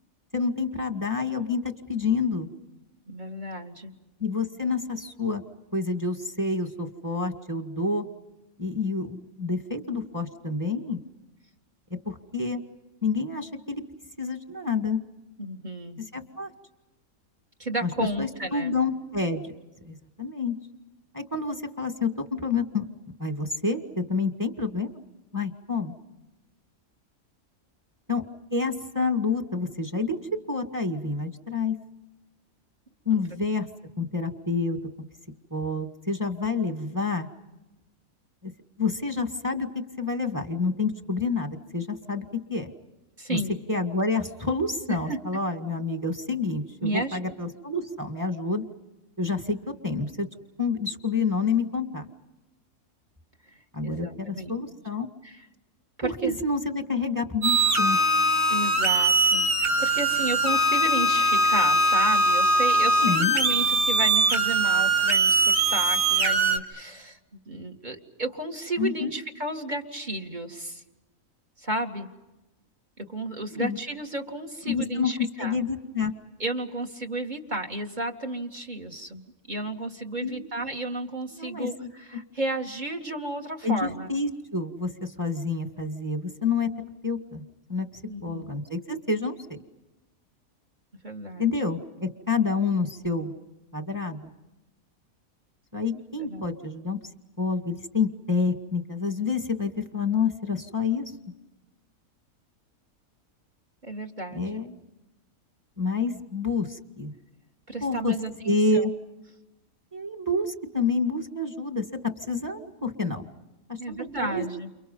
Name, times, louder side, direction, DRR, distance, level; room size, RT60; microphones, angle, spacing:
voice 1, 0.3-2.5 4.2-5.4 5.7-8.1 8.6-11.0 12.1-12.6 13.0-13.8 14.2-15.0 16.1-16.5 17.8-17.9 18.2-19.5 19.8-20.6 21.1-22.9 23.2-25.0 25.3-25.9 28.1-28.2 28.5-30.2 30.5-31.8 33.1-33.7 34.0-34.8 35.5-37.3 38.4-38.5 38.8-39.7 40.0-42.7 43.3-43.4 43.7-48.6 49.2-50.3 50.6-52.1 53.7-55.1 56.0-58.0 63.0-63.3 68.8-69.1 73.5-73.8 74.7-76.1 80.2-80.5 81.4-81.9 83.6-86.7 87.0-87.4 87.7-87.9 88.2-89.6 91.4-93.3 93.7-94.3 95.7-97.0 97.4-101.1 104.3-104.8 105.8-107.1 107.8-108.1 108.5-108.9 109.9-113.3 113.7-114.5, left 4 dB, 15° right, 6 dB, 1.9 m, -28 dB
voice 2, 3.1-3.9 15.4-16.0 17.6-18.8 33.1-33.2 43.2-43.5 44.9-45.2 46.8-47.2 53.8-54.6 55.2-55.4 56.0-56.4 58.5-67.2 67.5-70.8 71.6-72.1 73.0-75.6 76.4-81.7 82.1-84.1 88.1-88.5 91.0-91.5 96.2-96.5 103.8-104.6 107.7-108.9 113.8-114.7, right 2 dB, 30° right, 5 dB, 2.3 m, -32 dB
sound 1, 57.4-66.6, right 2 dB, 75° right, 3.0 m, -22 dB
29.5 x 29.5 x 5.6 m, 1.0 s
omnidirectional pair, 1.5 m